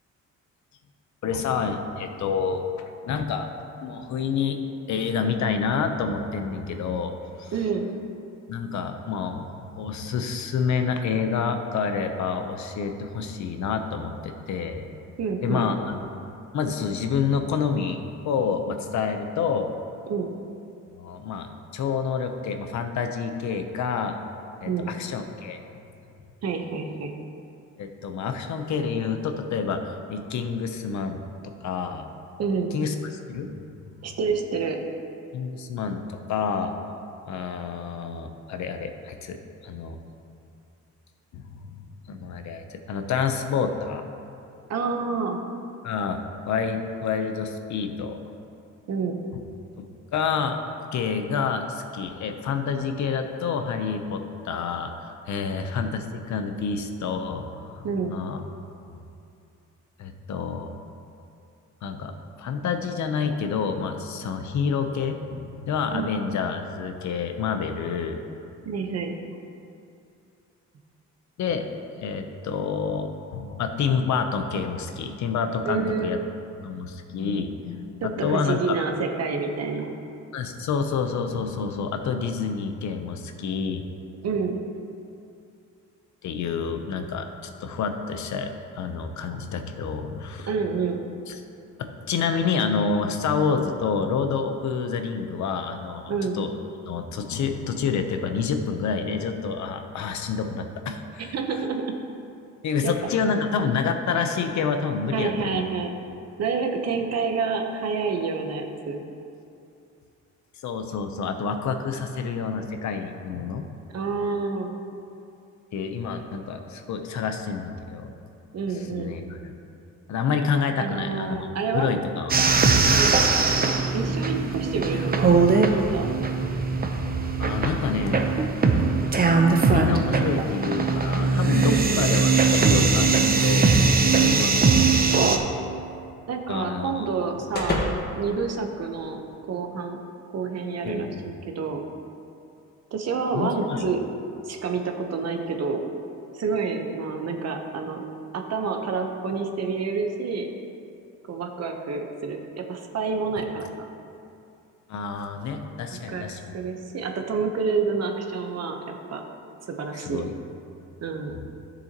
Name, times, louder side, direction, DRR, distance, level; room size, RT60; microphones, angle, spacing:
voice 1, 1.2-2.6 3.1-3.5 3.8-4.6 4.9-7.1 7.4-7.5 8.5-14.9 15.4-16.0 16.5-19.7 21.0-24.2 24.6-25.6 27.8-32.1 32.7-32.9 33.3-34.0 35.3-36.7 37.3-39.4 39.6-40.0 41.3-44.0 45.8-48.2 49.8-49.9 50.1-50.6 50.9-58.4 58.9-59.1 60.0-60.7 61.8-68.2 71.4-71.7 72.0-76.2 76.6-78.9 80.3-83.8 86.2-90.5 91.3-91.4 91.8-96.5 96.9-101.3 102.6-105.6 110.6-113.7 115.7-118.1 118.9-119.5 120.1-121.5 121.7-123.0 127.4-128.3 129.6-133.7 134.2-135.0 136.5-137.1 140.8-141.3 143.3-143.9 154.9-156.6 159.9-160.3 161.3-161.5, left 6 dB, 70° left, 6 dB, 0.9 m, -28 dB
voice 2, 7.5-7.9 15.2-15.6 20.1-20.3 24.7-24.9 26.4-27.1 32.4-32.7 34.0-34.8 44.7-45.4 48.9-49.2 57.8-58.1 65.9-66.1 68.6-69.2 75.6-76.2 78.0-79.9 84.2-84.6 90.5-91.0 96.1-96.4 101.2-101.9 102.8-102.9 105.1-105.9 106.4-109.0 113.9-114.8 118.5-119.1 120.8-121.9 122.9-123.2 123.9-125.5 125.8-126.1 131.6-132.1 136.3-137.8 138.1-139.2 139.5-140.0 140.3-141.8 142.9-144.0 144.4-145.8 146.3-148.0 148.3-150.5 151.3-153.9 155.9-156.2 156.5-159.3 159.7-160.2 161.0-161.3, right 5 dB, 55° right, 4 dB, 1.1 m, -28 dB
sound 1, 122.3-135.4, right 4 dB, 30° right, 0.8 m, -21 dB
sound 2, 135.0-139.4, left 1 dB, 35° left, 1.6 m, -34 dB
12.5 x 6.9 x 3.0 m, 2.6 s
cardioid pair, 90°, 30 cm